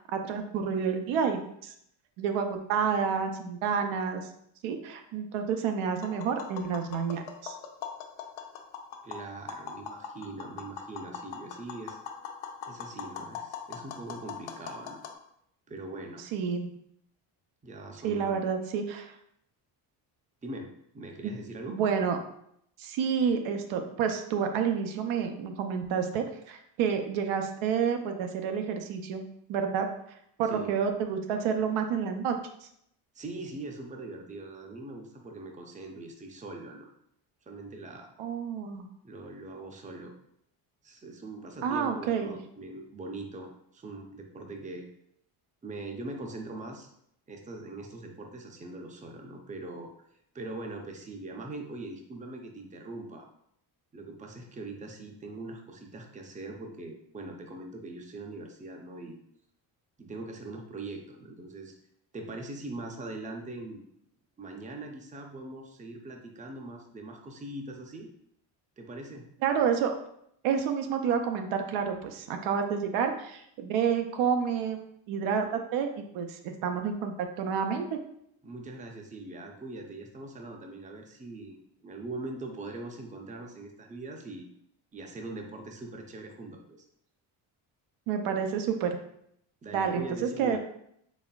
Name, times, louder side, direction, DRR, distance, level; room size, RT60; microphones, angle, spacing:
voice 1, 0.1-1.7 2.2-4.2 4.6-7.6 16.3-16.7 18.0-19.1 21.2-21.3 21.7-22.2 22.8-29.2 29.5-29.9 30.4-32.4 38.2-38.9 41.6-42.4 69.4-69.9 70.4-74.8 75.1-75.9 76.1-77.9 88.1-89.0 89.7-90.6, right 7 dB, 85° right, 5 dB, 0.6 m, -29 dB
Tap, 5.9-15.1, left 7 dB, 85° left, 0.6 m, -41 dB
voice 2, 9.0-12.0 12.7-15.0 15.7-16.2 17.6-18.4 20.4-21.8 30.4-30.8 33.1-36.9 37.5-38.1 39.0-40.1 40.8-44.9 45.6-46.9 47.3-49.9 50.3-53.3 53.9-59.2 60.0-61.7 62.1-63.8 64.4-68.1 68.8-69.3 78.4-81.6 81.8-84.5 84.9-86.8 89.6-90.6, right 2 dB, 15° right, 3 dB, 0.5 m, -41 dB
4.1 x 3.4 x 2.3 m, 0.72 s
cardioid pair, 95°, 47 cm